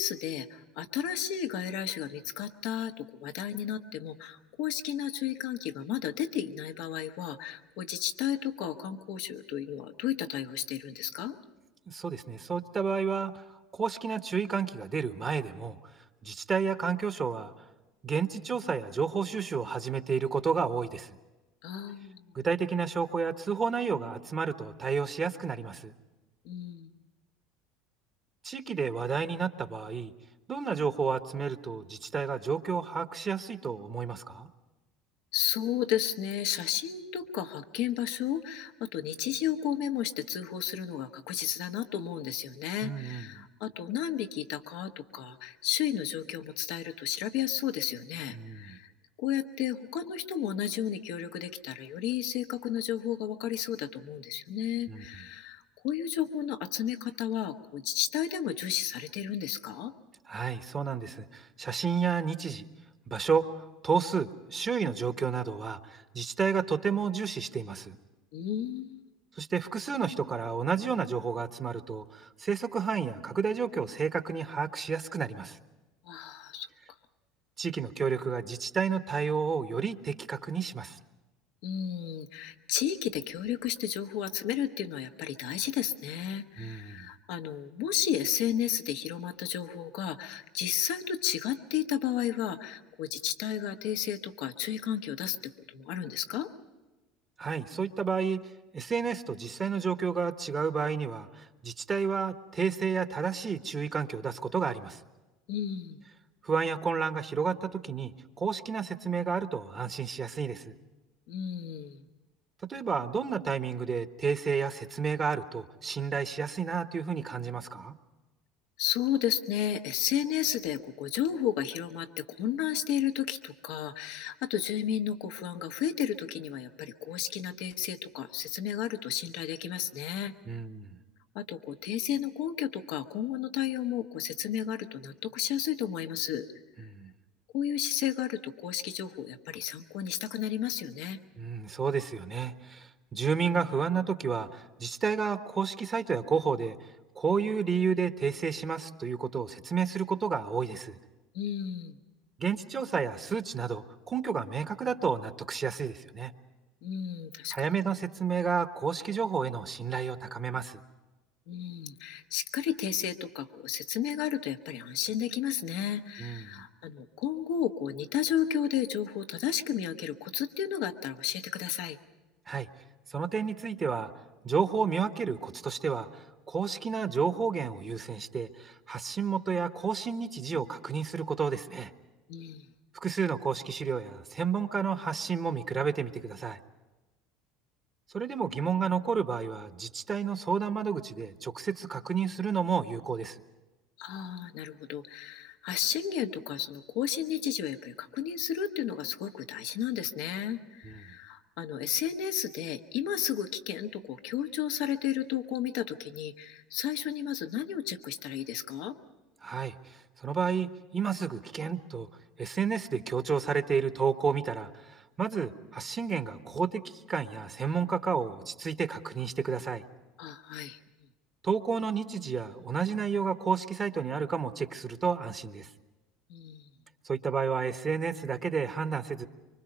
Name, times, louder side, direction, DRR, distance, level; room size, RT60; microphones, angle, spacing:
voice 1, 0.0-11.4 21.6-22.3 26.4-26.9 35.3-48.9 49.2-59.9 68.3-69.0 76.0-76.7 81.6-96.5 105.5-106.0 111.3-112.0 118.8-130.3 131.3-136.5 137.5-141.2 151.3-151.9 156.8-157.7 161.5-172.0 182.3-182.7 194.0-209.0 220.2-220.8 226.3-226.7, left 10 dB, 70° left, 7 dB, 1.3 m, -33 dB
voice 2, 11.9-13.4 13.7-15.8 16.2-17.5 18.0-21.1 22.3-25.9 28.4-30.1 30.5-34.5 42.8-43.4 48.3-48.8 54.9-55.0 60.3-62.7 63.1-68.0 69.3-75.6 77.6-81.0 86.6-87.1 97.4-98.4 98.7-105.0 106.4-108.1 108.4-110.7 112.7-117.9 130.5-131.0 136.8-137.1 141.4-146.9 147.1-151.0 152.4-156.3 157.5-160.8 166.2-166.6 172.5-172.7 173.1-174.1 174.4-181.9 182.9-186.6 188.1-193.4 200.8-201.0 209.4-212.1 212.4-219.8 221.4-225.7 227.0-229.3, right 6 dB, 30° right, 7 dB, 1.4 m, -31 dB
24.5 x 24.5 x 5.3 m, 1.1 s
hypercardioid pair, 80°, 0 cm